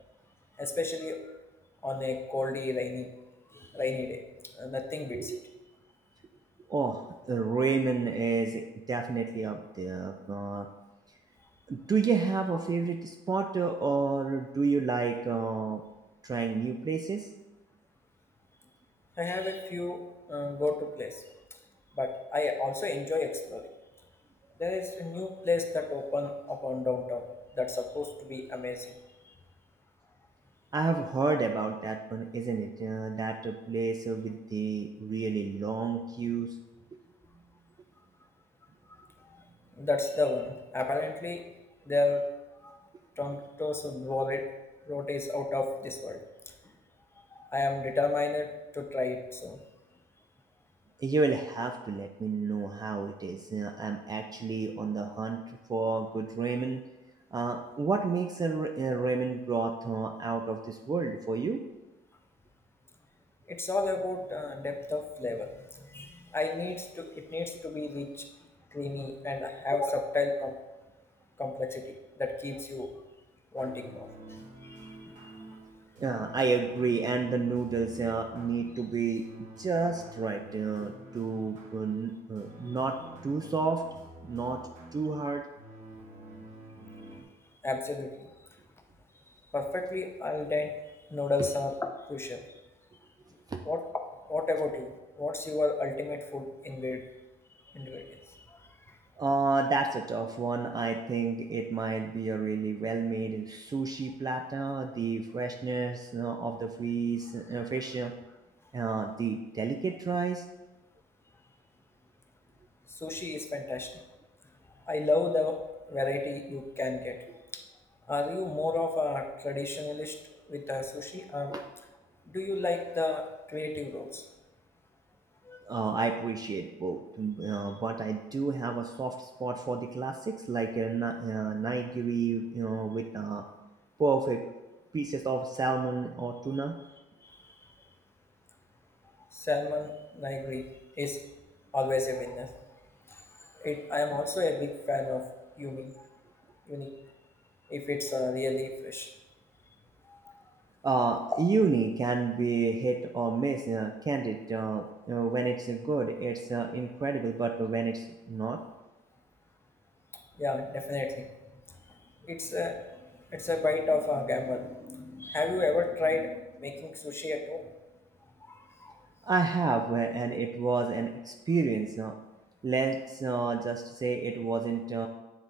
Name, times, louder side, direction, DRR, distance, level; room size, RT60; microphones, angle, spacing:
voice 1, 0.6-1.2 1.8-3.1 3.5-4.2 4.5-5.3 19.2-20.0 20.3-21.2 21.9-23.7 24.6-27.3 27.5-28.9 38.9-39.1 39.8-41.4 41.9-42.2 42.6-42.7 43.2-44.4 44.9-46.2 47.3-49.6 63.5-68.2 68.7-70.6 71.4-72.9 73.5-74.1 74.6-75.3 87.6-88.3 89.5-90.7 91.1-92.4 93.6-93.8 94.3-94.9 95.2-97.0 97.7-98.4 112.9-114.0 114.9-115.6 115.9-117.2 117.5-117.6 118.1-120.2 120.5-121.5 122.3-124.2 125.5-125.6 127.4-127.7 136.5-136.6 137.3-137.5 139.3-140.6 141.0-141.2 141.7-142.5 143.1-143.2 143.6-145.2 145.6-146.1 146.7-146.9 147.7-149.1 160.4-161.2 162.2-162.8 163.3-167.7 168.8-168.9, left 3 dB, 15° left, 4 dB, 0.8 m, -32 dB
voice 2, 6.7-10.7 11.7-15.8 16.2-17.3 30.7-36.6 51.0-55.4 55.7-56.8 57.3-61.6 76.0-83.0 83.2-83.8 84.2-84.6 84.9-85.4 93.5-93.6 99.2-108.1 108.7-110.5 121.5-121.6 125.6-133.4 134.0-134.4 134.9-136.8 150.8-158.6 169.2-172.2 172.6-175.1, right 4 dB, 20° right, 5 dB, 0.4 m, -30 dB
sound 1, 73.6-87.2, right 1 dB, 45° right, 1.5 m, -49 dB
9.6 x 3.5 x 3.8 m, 1.1 s
cardioid pair, 110°, 17 cm